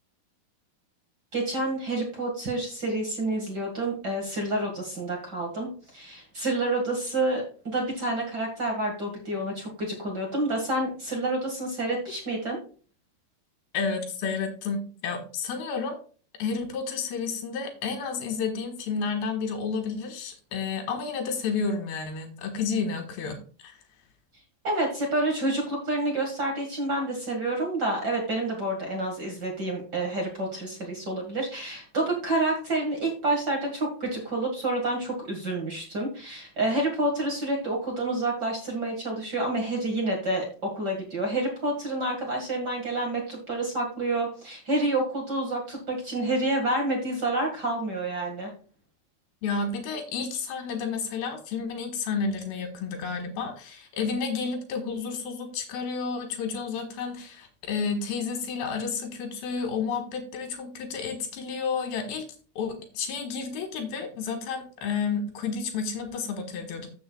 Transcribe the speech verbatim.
Geçen Harry Potter serisini izliyordum. Ee, Sırlar Odası'nda kaldım. Sırlar Odası'nda bir tane karakter var Dobby diye, ona çok gıcık oluyordum da sen Sırlar Odası'nı seyretmiş miydin? Evet, seyrettim. Ya sanıyorum Harry Potter serisinde en az izlediğim filmlerden biri olabilir. Ee, ama yine de seviyorum yani. Akıcı yine akıyor. Evet, ya böyle çocukluklarını gösterdiği için ben de seviyorum da, evet, benim de bu arada en az izlediğim e, Harry Potter serisi olabilir. Dobby karakterini ilk başlarda çok gıcık olup sonradan çok üzülmüştüm. E, Harry Potter'ı sürekli okuldan uzaklaştırmaya çalışıyor ama Harry yine de okula gidiyor. Harry Potter'ın arkadaşlarından gelen mektupları saklıyor. Harry'i okulda uzak tutmak için Harry'e vermediği zarar kalmıyor yani. Ya bir de ilk sahnede mesela filmin ilk sahnelerine yakındı galiba. Evine gelip de huzursuzluk çıkarıyor. Çocuğun zaten e, teyzesiyle arası kötü. O muhabbetleri çok kötü etkiliyor. Ya ilk o şeye girdiği gibi zaten e, Quidditch maçını da sabote ediyordu.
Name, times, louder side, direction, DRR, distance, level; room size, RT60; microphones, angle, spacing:
voice 1, 1.3-5.7 5.9-12.6 24.6-48.5, right 2 dB, 40° right, 1 dB, 1.5 m, -28 dB
voice 2, 13.7-16.0 16.4-23.7 49.4-62.3 62.6-66.9, left 5 dB, 70° left, 4 dB, 3.2 m, -31 dB
14.5 x 6.7 x 2.3 m, 0.39 s
omnidirectional pair, 4.7 m